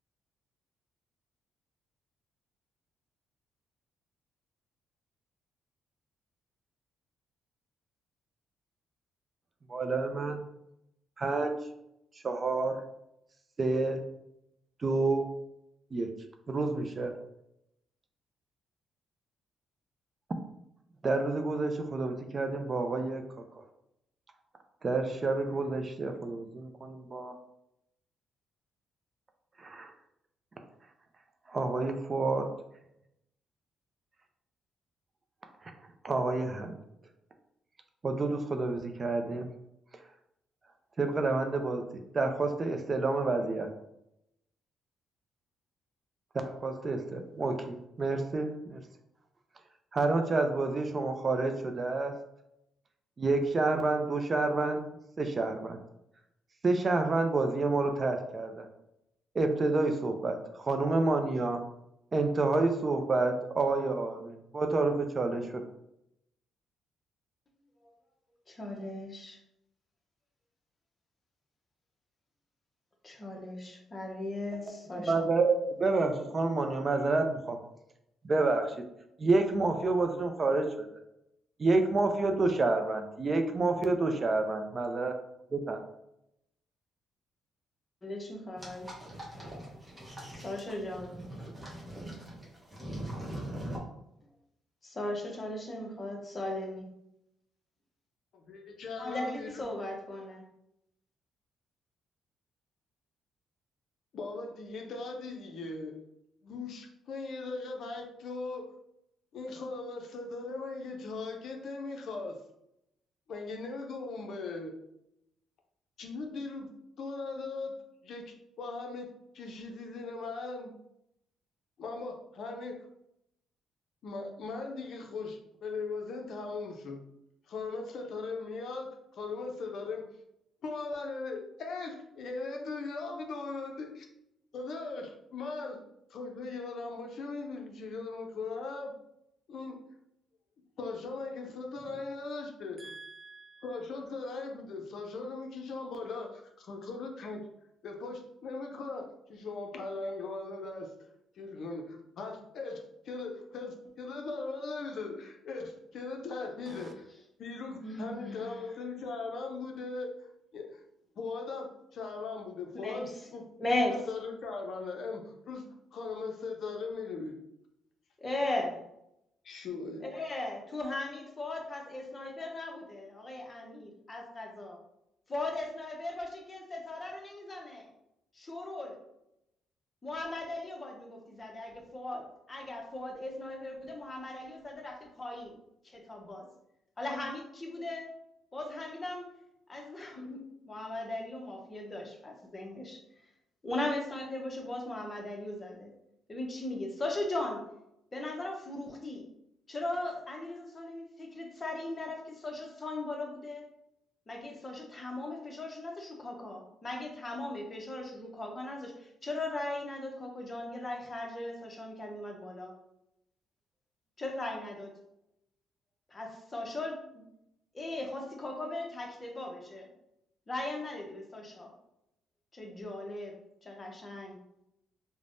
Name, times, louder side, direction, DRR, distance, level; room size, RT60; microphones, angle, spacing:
voice 1, 9.7-10.4 11.2-11.6 12.2-12.7 13.6-14.0 14.8-15.3 15.9-16.1 16.5-17.1 21.0-23.2 24.8-27.3 29.6-29.9 31.5-32.5 36.0-36.8 38.0-39.5 41.0-41.8 42.1-43.7 46.6-48.8 49.9-52.1 53.2-54.8 55.2-55.8 56.6-58.7 59.3-61.6 62.1-65.4 74.9-75.5 75.8-77.6 78.2-78.6 79.2-80.9 81.6-85.1 85.5-85.8 142.8-143.4, right 3 dB, 35° right, 6 dB, 0.4 m, -29 dB
voice 2, 68.5-69.4 73.0-75.3 88.0-89.0 90.3-91.2 94.8-96.9 99.0-100.4 157.8-158.7 162.7-163.2 163.6-164.0 168.2-168.8 170.0-174.8 175.3-177.9 178.3-179.0 180.0-185.6 185.8-186.5 187.0-188.1 188.5-189.3 189.7-193.0 193.6-195.9 196.3-197.7 198.1-199.3 199.7-203.7 204.3-212.7 214.2-215.0 216.1-217.2 217.7-219.9 220.5-221.7 222.5-224.4, left 2 dB, 30° left, 1 dB, 0.7 m, -38 dB
sound 1, 88.6-93.8, right 1 dB, 15° right, 0.9 m, -42 dB
voice 3, 98.5-99.5 104.1-106.0 106.4-108.7 109.3-112.4 113.3-114.8 116.0-116.7 117.0-119.1 119.3-120.7 121.8-122.8 124.0-127.1 127.5-130.0 130.6-134.1 134.5-135.8 136.1-139.0 139.5-139.8 140.8-143.0 143.6-147.5 147.8-150.9 151.4-157.1 157.4-160.1 160.5-160.8 161.2-163.1 163.3-163.4 163.7-165.6 165.9-167.4 169.4-170.0, left 3 dB, 65° left, 2 dB, 0.5 m, -39 dB
3.2 x 2.1 x 2.5 m, 0.81 s
cardioid pair, 90°, 0 cm